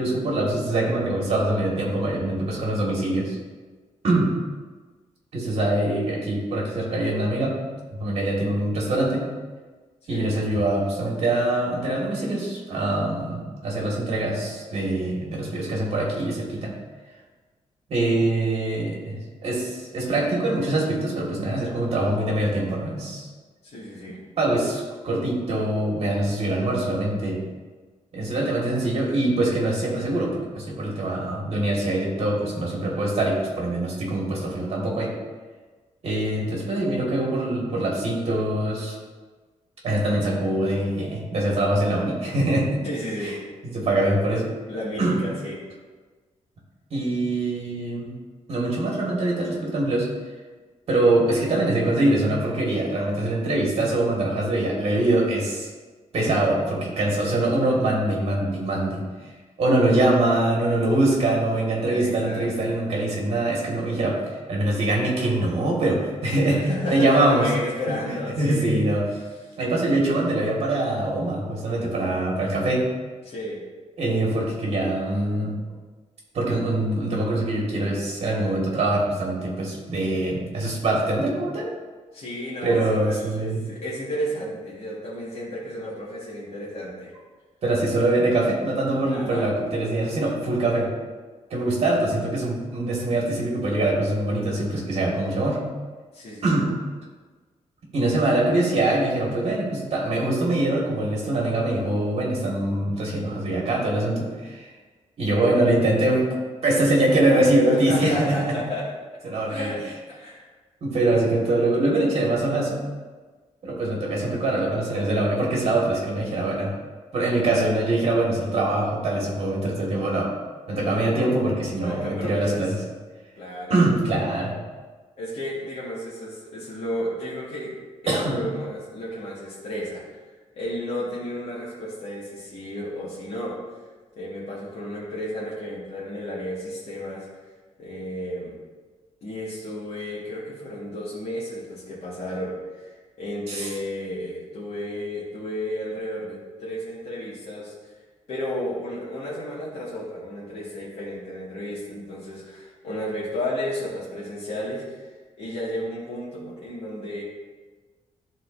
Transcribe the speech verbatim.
Yo por lapsos se sabe que no tengo extraordinario tiempo mayormente pues con los domicilios. Que se sabe que aquí, por aquí cerca hay una amiga, mi amiga ya tiene un restaurante y les ayuda justamente a mantener domicilios, a hacer las entregas de, de los pedidos que hacen por aquí y cerquita. Eh, es, es práctico en muchos aspectos, pero pues me va a hacer como un trabajo muy de medio tiempo, ¿no? Es, sí, sí, sí. Pago es cortito, me dan el almuerzo solamente, es relativamente sencillo y pues que no es siempre seguro, porque pues yo por el tema de universidad y de todo, pues no siempre puedo estar y pues por ende no estoy como un puesto fijo tampoco ahí. Eh, entonces pues miro que hago por, por lapsitos. Ella también sacó de, de hacer trabajos en la uni. Sí, sí, sí. Se paga bien por eso. La mítica, sí. Y no mucho más realmente ahorita respecto a empleos. Pero es que también ese conseguir es una porquería. Realmente hacer entrevistas o mandar hojas de vida leído es pesado porque cansoso. No, uno mande, mande, mande. O no lo llaman, o no lo buscan, o venga a entrevistar, a entrevistar y nunca le dicen nada. Es que no, y ya, al menos díganme que no, pero te llamamos. Sí, sí, no. Ahí pasó yo hecho material para Oma, justamente para, para el café. Sí. Eh, porque quería. Um, porque un, un, un tema curioso que yo quiero es en algún momento trabajar justamente pues de. ¿Eso es bartender como tal? Sí, no, pero es, es, es interesante. Yo también siento que es una profesión interesante. Pero así solo de café, no tanto por, por la coctelería, sino full café. Que me gusta harto, siento que es un, un destino artístico que puede llegar a cosas muy bonitas siempre es que se haga con mucho amor. Sí, sí. Y no se me da la curiosidad y me dijeron, pues bueno, pues, ta, me gustó, me dieron, como en esto una amiga me dijo, bueno, están recién hojas de acá, todo el asunto. Y yo, bueno, lo intenté, esta sería que le recibo noticia. Se la Pero así que todo, luego, luego le eché más hojas. Pero pues me toca siempre cuadrarlo con las tareas de la uni, porque es la otra, es que me dijera, bueno, porque en mi caso yo, yo dijera, bueno, es un trabajo, tal vez se puedo meter todo el tiempo, no, me toca medio tiempo porque si no, me tiro las clases. Claro. Claro. Es que, digamos, eso es, eso es lo, yo digo que es lo, más, lo que más estresa, el no tener una respuesta de si sí o si no. Eh, me pasó con una empresa en la que entré en el área de sistemas eh, y estuve, creo que fueron dos meses los que pasaron, entre, tuve, tuve alrededor de tres entrevistas, pero una, una semana tras otra, una entrevista diferente, una entrevista, entonces unas virtuales, otras presenciales. Y ya llegó un punto en donde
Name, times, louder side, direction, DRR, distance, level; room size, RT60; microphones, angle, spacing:
voice 1, 0.0-3.4 4.0-4.3 5.3-7.6 8.0-9.2 10.1-16.7 17.9-23.3 24.4-27.4 28.1-35.1 36.0-39.0 39.8-42.8 43.2-43.3 43.6-44.5 45.0-45.2 46.9-48.2 48.5-50.1 50.9-55.7 56.1-59.0 59.6-67.5 67.9-68.0 68.4-69.1 69.6-72.8 74.0-75.6 76.3-81.7 82.6-83.7 87.6-90.9 91.5-95.6 96.4-96.7 97.9-104.7 105.2-106.2 106.6-108.5 109.2-109.7 110.8-112.8 113.6-116.8 117.1-120.3 120.7-122.7 123.7-124.5 128.1-128.4 143.5-143.7, right 2 dB, 55° right, -2 dB, 1.9 m, -23 dB
voice 2, 23.6-24.2 42.8-43.4 44.7-45.6 57.4-57.8 61.9-62.7 66.5-68.8 73.2-73.6 82.1-87.1 89.1-89.5 96.1-96.6 107.7-109.0 109.5-109.8 110.1-110.4 120.7-121.4 121.8-122.6 123.4-123.8 125.2-127.7 128.0-130.0 130.5-133.6 134.1-137.3 137.8-138.6 139.2-147.9 148.3-155.1 155.4-157.2, left 1 dB, 55° left, -8 dB, 1.7 m, -32 dB
11.5 x 4.0 x 2.7 m, 1.4 s
wide cardioid pair, 165°, 12 cm